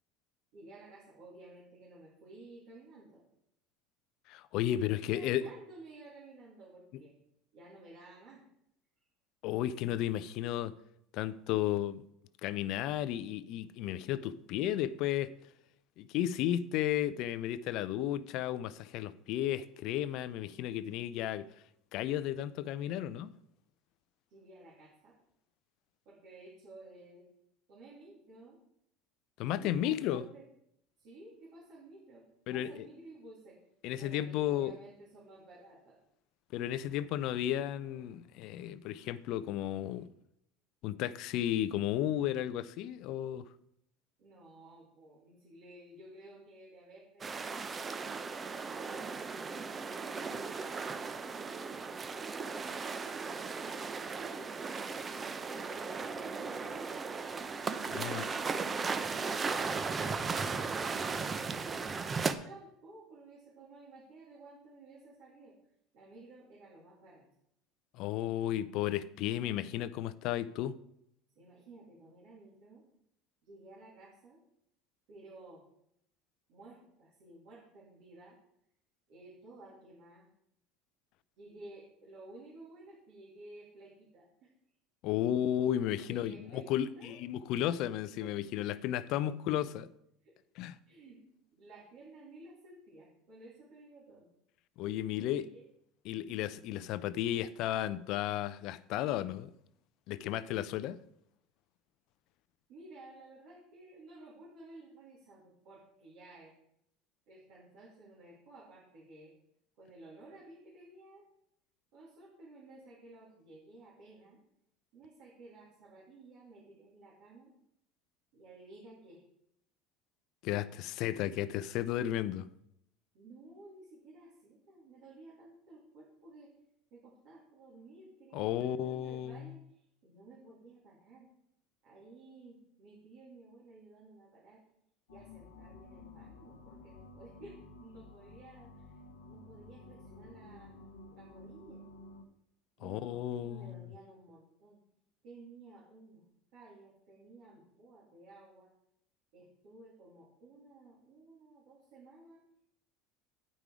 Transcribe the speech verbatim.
Llegué a la casa, obviamente que no me fui caminando. Oye, pero es que, Ni eh, andando me iba caminando porque ya no me daba más. uy, es que no te imagino tanto caminar y, y- y- y me imagino tus pies después. ¿Qué hiciste? ¿Te metiste a la ducha? ¿Un masaje a los pies? ¿Crema? Me imagino que tenías ya callos de tanto caminar, ¿o no? Llegué a la casa porque de hecho eh, tomé micro. ¿Tomaste en Como micro? siempre, sí, ¿qué pasa el micro? Pero Pasa el eh, micro y buses. en ese Bueno, y tiempo, obviamente son más baratas. pero en ese tiempo no habían, eh, por ejemplo, como un taxi como Uber, algo así, o... No, po, y si le, yo creo que de haber tenido eh, tampoco lo hubiese tomado, imagínate cuánto me hubiese salido. La micro era lo más barato. Uy, pobres pies, me imagino cómo estabas ahí tú. Imagínate, tomé la micro, llegué a la casa, pero muerta, así, muerta en vida, eh, toda quemada. Llegué, lo único bueno es que llegué flaquita. Uy, me imagino, y, Llegué muscul- flaquita, y musculosa, me encima, me imagino, las piernas todas musculosas. las piernas ni las sentía, con eso te digo todo. Oye, Mile, Llegué, ¿y, y las, y las zapatillas ya estaban todas gastadas o no? ¿Les quemaste la suela? mira, la verdad es que no recuerdo haberlas revisado porque ya eh, el cansancio no me dejó, aparte que con el olor a pie que tenía, con suerte me, me saqué la, llegué apenas, me saqué las zapatillas, me tiré en la cama y adivina qué. Quedaste zeta, quedaste zeta durmiendo. No, ni siquiera así, me dolía tanto el cuerpo que me costaba hasta dormir, quería volver a meterme al Oh, baño y no me podía parar. Ahí mi tío y mi abuela ayudándome a parar y a sentarme en el baño porque no podía, no podía, no podía flexionar la, las rodillas. Oh, los pies me oh. dolían un montón. Tenía unos callos, tenía ampoas de agua. Estuve como una, una, dos semanas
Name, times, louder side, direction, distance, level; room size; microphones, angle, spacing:
voice 1, 0.5-3.2 4.7-7.1 7.5-8.4 24.3-25.2 26.0-27.2 27.7-28.6 29.4-30.4 31.0-32.2 32.5-33.6 33.9-36.0 44.2-47.7 48.6-51.9 52.6-54.5 55.0-57.1 62.4-65.5 65.9-67.3 71.4-72.8 73.4-74.4 75.1-75.6 76.5-78.4 79.1-80.3 81.4-84.5 85.1-85.3 86.1-87.2 88.2-88.3 90.2-90.3 90.9-91.2 91.5-94.3 95.2-95.7 102.7-106.5 107.3-109.3 109.8-111.2 111.9-114.4 114.9-117.5 118.3-119.2 123.1-126.5 126.9-131.3 131.8-134.6 135.1-139.0 139.2-141.8 142.8-144.8 145.2-146.2 146.5-148.7 149.3-152.4, right 2 dB, 65° right, 3.0 m, -54 dB
voice 2, 4.3-5.5 9.4-10.7 11.1-12.0 12.4-15.3 16.0-21.5 21.9-23.3 29.4-30.2 32.5-32.9 33.8-34.7 36.5-40.1 40.8-43.5 57.9-58.3 67.9-70.7 85.0-89.9 90.6-90.8 94.8-95.5 96.1-99.5 100.1-101.0 120.4-122.5 128.3-129.5 142.8-143.8, left 12 dB, 65° left, 0.5 m, -33 dB
sound 1, 47.2-62.3, right 4 dB, 25° right, 0.7 m, -36 dB
sound 2, 135.1-142.2, left 2 dB, 90° left, 1.0 m, -53 dB
9.8 x 5.2 x 4.8 m
hypercardioid pair, 90°, 0 cm